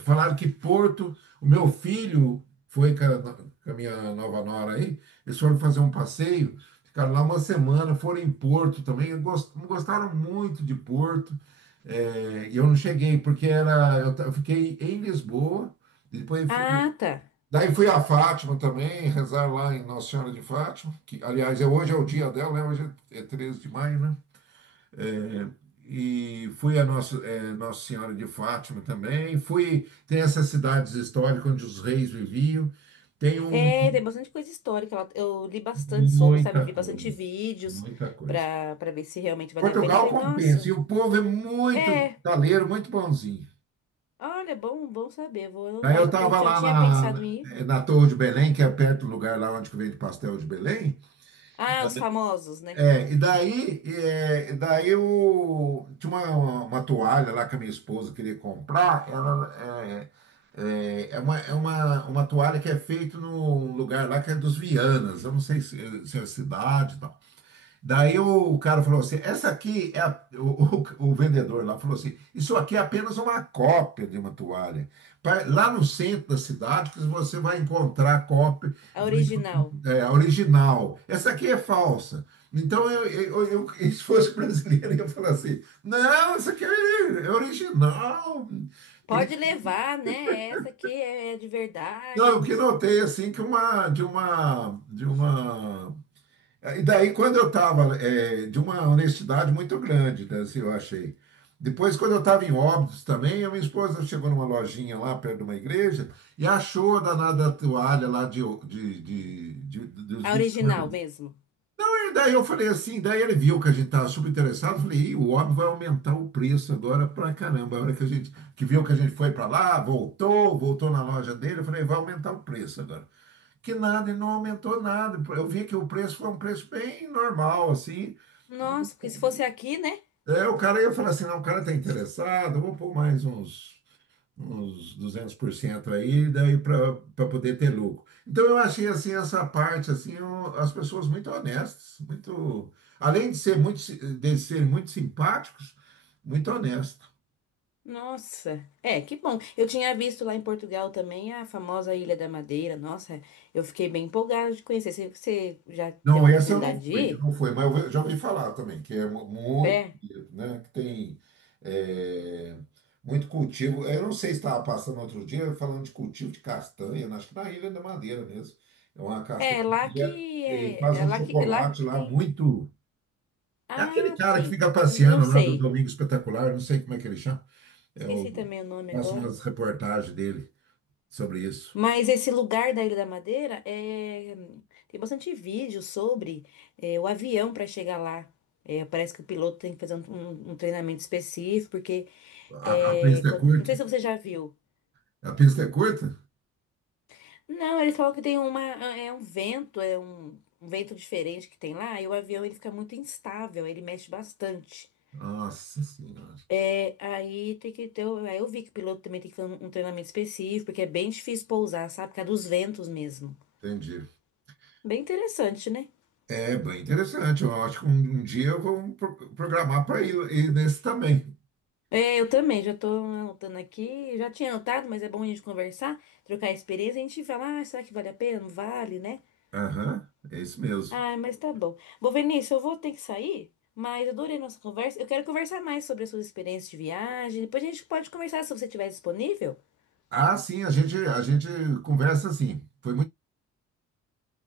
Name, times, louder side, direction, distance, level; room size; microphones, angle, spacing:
voice 1, 0.0-2.4 2.7-11.4 11.8-15.7 16.1-16.8 17.5-24.2 24.9-25.5 25.8-33.9 35.8-37.1 37.7-38.4 39.6-43.5 45.8-51.0 51.3-51.5 52.8-60.1 60.5-67.1 67.5-82.2 82.5-89.3 90.1-90.7 92.1-96.0 96.6-101.1 101.6-110.9 111.8-123.4 123.6-128.2 128.6-128.8 129.0-129.1 130.3-133.7 134.4-142.7 143.0-145.7 146.3-146.9 156.0-159.7 160.3-161.1 161.6-162.6 163.0-168.5 169.0-169.4 169.9-170.2 170.5-172.7 173.8-178.4 178.9-180.5 181.1-181.7 192.5-193.7 195.2-196.2 205.1-206.4 213.6-214.1 216.3-221.3 229.5-230.1 230.3-230.9 240.1-243.0, right 6 dB, 35° right, 0.6 m, -25 dB
voice 2, 16.5-17.2 33.5-40.7 41.7-42.1 44.2-47.5 51.6-52.8 79.0-79.7 89.1-90.6 90.8-92.5 110.2-111.3 128.5-130.0 147.9-157.2 159.6-159.9 169.4-171.7 171.9-172.1 173.7-174.5 174.9-175.6 178.1-179.3 181.7-184.6 184.9-188.3 188.7-194.5 197.1-204.9 206.5-213.3 214.8-215.9 221.9-226.0 226.3-229.2 230.9-233.5 233.8-239.6, left 10 dB, 75° left, 0.6 m, -30 dB
2.4 x 2.3 x 2.4 m
cardioid pair, 90°, 30 cm